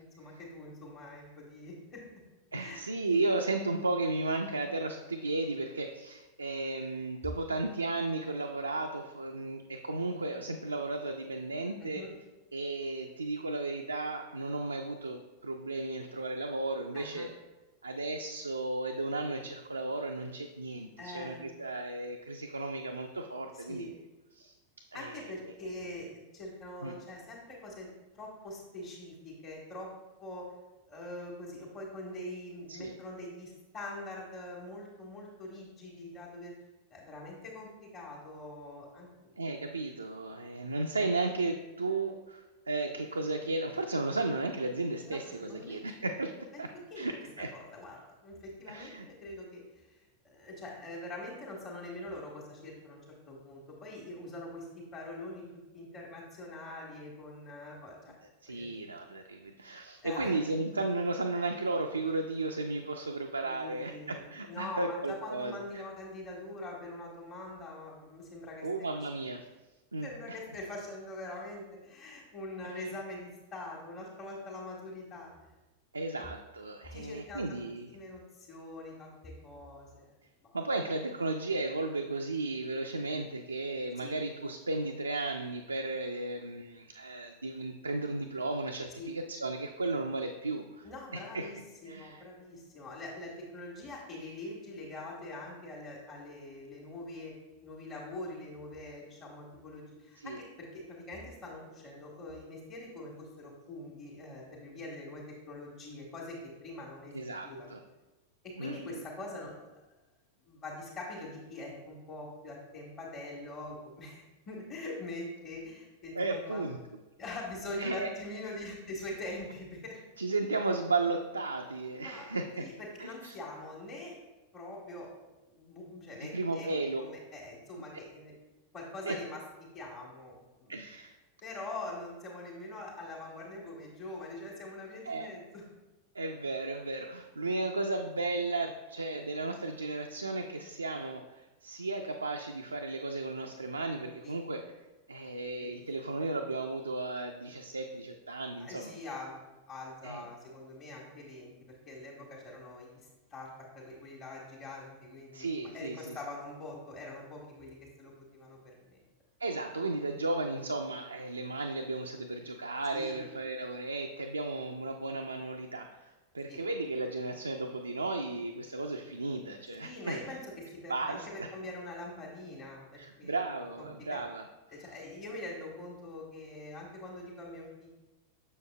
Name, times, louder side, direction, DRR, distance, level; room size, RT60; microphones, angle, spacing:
voice 1, 0.0-2.0 2.5-2.8 11.8-12.1 16.9-17.3 21.0-21.5 23.5-23.9 24.9-29.9 30.2-30.5 30.9-36.6 36.9-39.4 45.1-45.8 46.5-58.2 58.5-58.8 60.0-60.3 63.4-69.1 70.0-75.3 76.2-76.3 76.9-77.6 77.9-80.1 84.0-84.2 89.0-89.1 90.8-97.3 97.6-107.2 107.4-107.7 108.4-109.8 110.4-116.6 117.2-120.0 122.0-124.2 124.5-125.1 125.5-128.3 128.7-130.7 131.4-135.6 144.2-144.4 145.6-145.8 148.6-153.0 153.3-159.0 162.9-163.2 166.5-166.6 169.8-173.4 173.8-174.2 174.7-177.9, left 2 dB, 25° left, -4 dB, 1.2 m, -44 dB
voice 2, 2.5-12.1 12.5-17.3 17.8-23.9 24.3-24.5 24.9-25.1 26.8-26.9 32.7-32.9 39.4-46.3 46.6-46.7 47.0-47.5 48.7-49.1 58.4-65.8 68.6-69.4 69.9-70.1 72.6-72.8 75.9-77.9 80.5-90.9 91.1-91.5 91.8-92.2 100.2-100.4 107.1-107.8 108.6-108.8 116.2-116.8 117.8-118.1 120.2-122.7 123.0-123.3 126.2-127.1 129.1-129.2 130.7-131.2 135.0-135.3 136.1-144.6 145.1-148.9 150.0-150.3 155.3-156.2 159.4-170.2 170.9-171.5 173.0-174.4, right 2 dB, 80° right, 3 dB, 0.3 m, -34 dB
6.7 x 6.4 x 2.2 m, 1.1 s
figure-of-eight pair, 90°, 0 cm